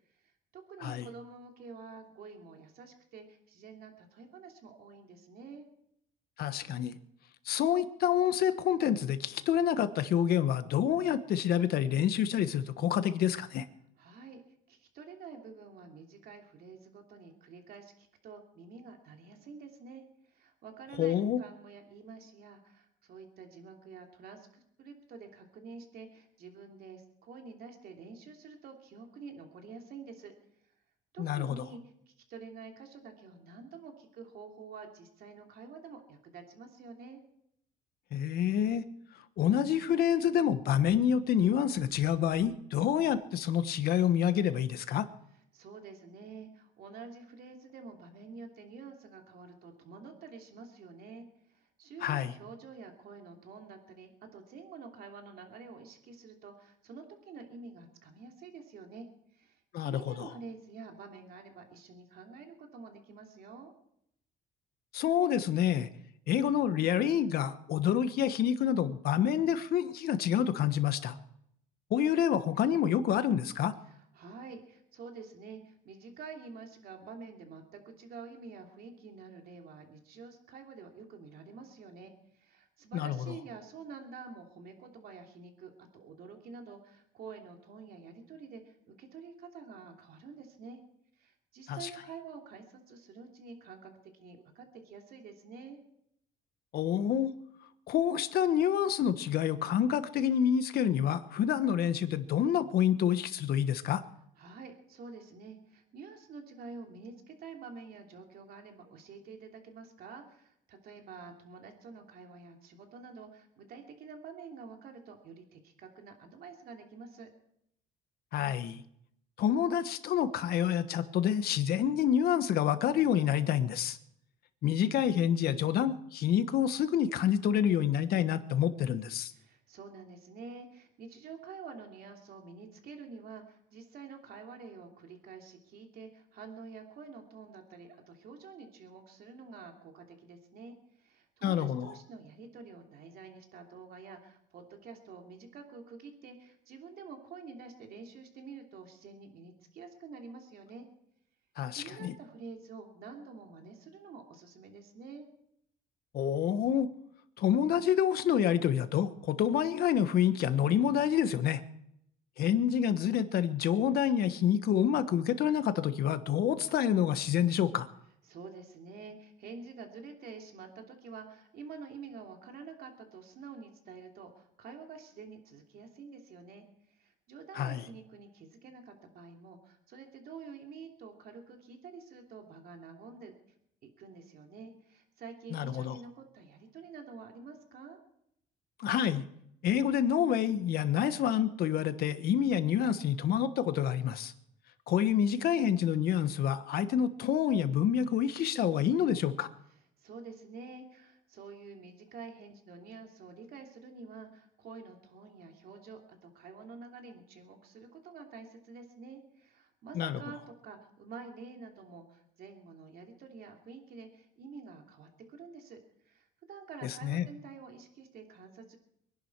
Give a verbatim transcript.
特にはい。子供向けは語彙も優しくて自然な例え話も多いんですね。確かに。そういった音声コンテンツで聞き取れなかった表現はどうやって調べたり練習したりすると効果的ですかね？はい。聞き取れない部分は短いフレーズごとに繰り返し聞くと耳が慣れやすいんですね。わからないほう。単語や言い回しや、そういった字幕やトランスクリプトで確認して、自分で声に出して練習すると記憶に残りやすいんです。なるほど。特に聞き取れない箇所だけを何度も聞く方法は実際の会話でも役立ちますよね。へえ。同じフレーズでも場面によってニュアンスが違う場合、どうやってその違いを見分ければいいですか？そうですね。同じフレーズでも場面によってニュアンスが変わると戸惑ったりしますよね。周囲のはい。表情や声のトーンだったり、あと前後の会話の流れを意識すると、その時の意味がつかみやすいですよね。な気になるフるほど。レーズや場面があれば一緒に考えることもできますよ。そうですね。英語のリアリーが驚きや皮肉など場面で雰囲気が違うと感じました。こういう例は他にもよくあるんですか？はい、そうですね。短い言い回しが場面で全く違う意味や雰囲気になる例は日常会話ではよく見られますよね。素晴らなるほど。しいやそうなんだも褒め言葉や皮肉、あと驚きなど、声のトーンややりとりで受け取り方が変わるんですね。実際確かに。の会話を観察するうちに感覚的に分かってきやすいですね。おお。こうしたニュアンスの違いを感覚的に身につけるには、普段の練習ってどんなポイントを意識するといいですか？はい、そうですね。ニュアンスの違いを身につけたい場面や状況があれば教えていただけますか？例えば、友達との会話や仕事など、具体的な場面が分かると、より的確なアドバイスができます。はい。友達との会話やチャットで自然にニュアンスがわかるようになりたいんです。短い返事や冗談、皮肉をすぐに感じ取れるようになりたいなって思ってるんです。そうなんですね。日常会話のニュアンスを身につけるには、実際の会話例を繰り返し聞いて、反応や声のトーンだったり、あと表情に注目するのが効果的ですね。友なるほど。達同士のやりとりを題材にした動画や、ポッドキャストを短く区切って、自分でも声に出して練習してみると自然に身につきやすくなりますよね。気に確かに。なったフレーズを何度も真似するのもおすすめですね。おお。友達同士のやりとりだと言葉以外の雰囲気やノリも大事ですよね。返事がずれたり冗談や皮肉をうまく受け取れなかったときはどう伝えるのが自然でしょうか？そうですね。返事がずれてしまったときは、今の意味がわからなかったと素直に伝えると、会話が自然に続きやすいんですよね。冗談や皮はい。肉に気づけなかった場合も、それってどういう意味と軽く聞いたりすると場が和んでいくんですよね。最近印象になるほど。残ったやりとりなどはありますか？はい。英語で No way や Nice one と言われて意味やニュアンスに戸惑ったことがあります。こういう短い返事のニュアンスは相手のトーンや文脈を意識した方がいいのでしょうか？そうですね。そういう短い返事のニュアンスを理解するには、声のトーンや表情、あと会話の流れに注目することが大切ですね。まさなるほど。かとか、うまいねなども前後のやりとりや雰囲気で意味が変わってくるんです。普段からですね。対応全体を意識して観察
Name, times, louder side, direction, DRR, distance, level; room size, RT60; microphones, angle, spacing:
voice 1, 0.5-5.7 14.0-14.4 14.7-30.3 31.1-31.8 32.1-37.2 45.5-59.1 59.3-63.7 73.8-90.8 91.2-95.8 104.4-117.3 129.3-150.9 151.7-155.3 168.3-176.6 176.9-183.3 183.8-188.0 200.0-218.8, right 5 dB, 65° right, 3 dB, 3.0 m, -48 dB
voice 2, 6.4-7.0 7.4-13.6 21.0-21.4 31.2-31.7 38.1-38.8 39.4-45.1 52.0-52.3 59.7-60.3 64.9-65.9 66.3-71.2 71.9-73.7 82.9-83.3 91.7-91.9 96.7-97.3 97.9-104.0 118.3-118.8 119.4-124.0 124.6-129.3 141.4-141.9 151.6-152.1 156.1-156.9 157.4-161.6 162.4-167.9 177.5-177.8 185.5-186.0 188.8-189.2 189.6-194.3 194.9-199.5 209.9-210.2 216.8-217.3, left 9 dB, 65° left, 11 dB, 1.3 m, -28 dB
24.0 x 11.0 x 4.7 m, 0.73 s
cardioid pair, 110°, 17 cm